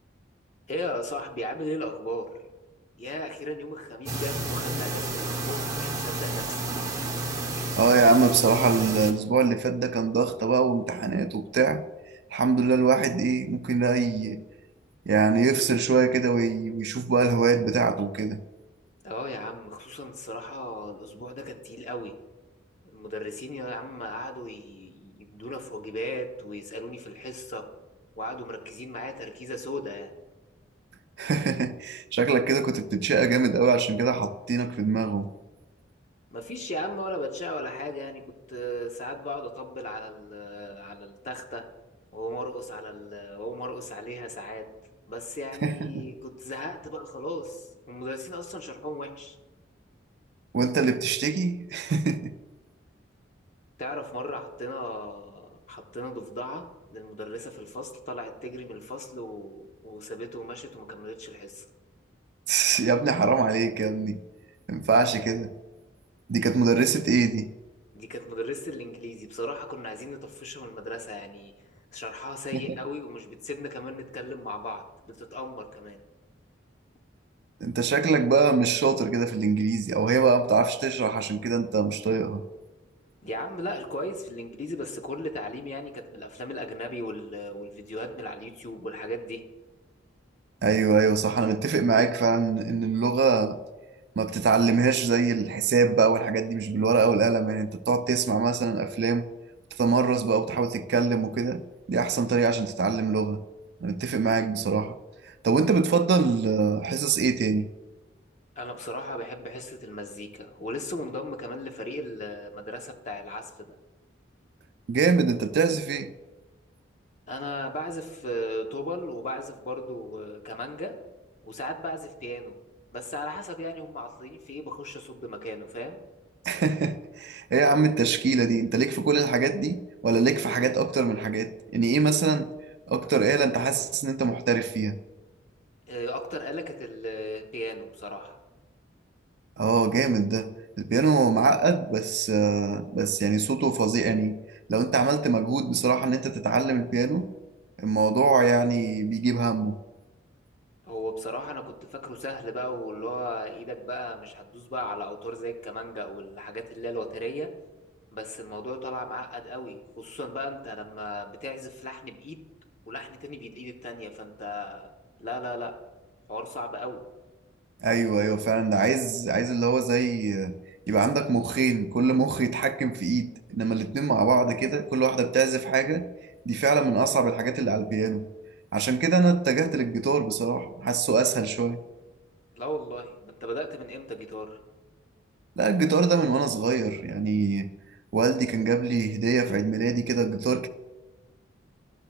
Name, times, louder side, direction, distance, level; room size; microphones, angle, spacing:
voice 1, 0.7-2.4 3.0-6.6 19.0-22.1 22.8-27.7 28.2-30.1 36.3-38.2 38.5-41.7 42.1-44.7 45.1-49.3 53.8-61.7 67.9-71.5 71.9-76.0 83.2-89.4 108.6-113.7 117.3-120.9 121.4-122.5 122.9-126.0 135.9-138.4 150.9-157.5 158.1-162.4 162.9-164.9 165.2-165.7 166.3-167.0 182.5-184.6, left 1 dB, 40° left, 0.8 m, -36 dB
dish and pouring, 4.1-9.1, right 2 dB, 15° right, 0.7 m, -31 dB
voice 2, 7.8-11.8 12.3-14.4 15.1-18.4 31.2-35.3 45.6-46.1 50.5-52.3 62.5-64.2 64.7-65.5 66.3-67.5 72.5-72.7 77.6-82.4 90.6-93.6 94.2-99.3 99.8-101.6 101.9-103.4 103.8-105.0 105.4-107.7 114.9-116.1 126.5-132.5 132.9-135.0 139.6-144.4 144.7-147.3 147.8-149.8 167.8-170.5 170.9-176.1 176.5-178.2 178.7-181.8 185.6-187.7 188.1-190.7, right 5 dB, 60° right, 0.4 m, -23 dB
13.5 x 5.7 x 2.2 m
head